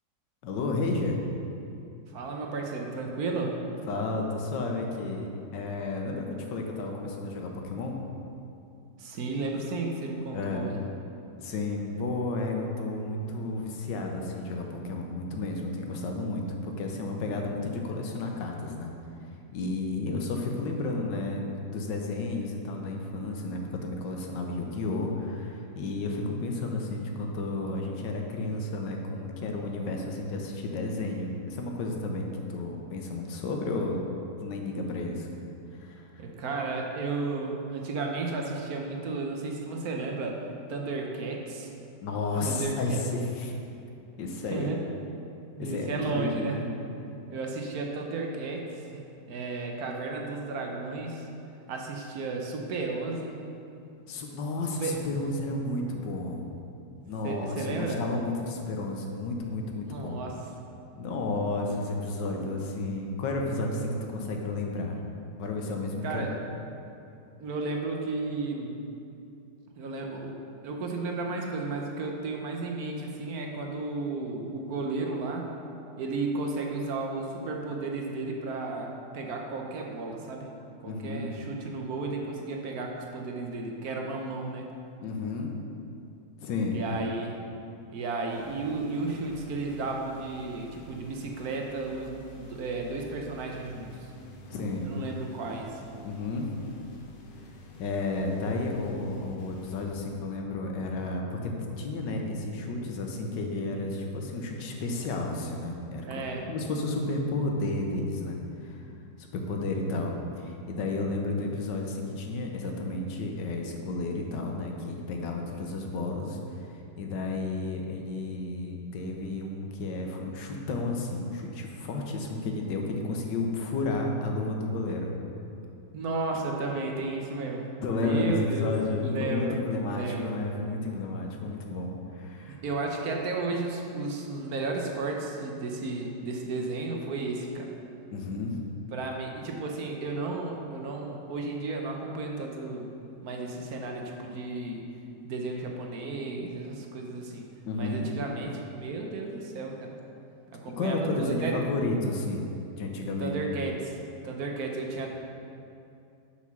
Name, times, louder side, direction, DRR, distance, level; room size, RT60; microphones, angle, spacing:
voice 1, 0.4-1.2 3.9-7.9 10.3-10.7 11.4-18.9 19.5-34.0 34.4-35.3 35.8-36.2 42.0-43.5 44.2-44.7 45.6-46.7 54.1-56.4 57.1-60.2 61.0-65.0 65.4-66.3 80.8-81.3 85.0-85.5 86.4-86.8 94.5-94.9 96.0-96.5 97.8-106.0 106.5-108.8 109.3-116.4 117.0-125.1 127.8-132.6 138.1-138.6 147.6-148.1 150.8-152.5 152.8-153.4, left 2 dB, 85° left, 2 dB, 1.5 m, -32 dB
voice 2, 2.1-3.6 9.0-10.8 36.2-41.7 42.4-43.0 44.5-44.8 45.6-46.6 47.3-51.3 51.7-53.4 54.8-54.9 57.2-58.0 59.8-60.4 66.0-66.4 67.4-68.7 69.8-75.5 76.0-80.5 80.8-84.7 86.7-87.4 87.9-94.1 94.8-95.8 106.0-106.5 125.9-127.7 128.0-129.6 129.9-130.3 132.5-137.7 138.9-142.9 143.2-144.8 145.2-147.5 147.8-149.9 150.6-151.5 153.2-154.0 154.2-155.1, right 3 dB, 65° right, 1 dB, 1.2 m, -33 dB
sound 1, 88.3-100.4, left 1 dB, 55° left, 0.6 m, -50 dB
6.1 x 5.8 x 6.0 m, 2.6 s
omnidirectional pair, 1.9 m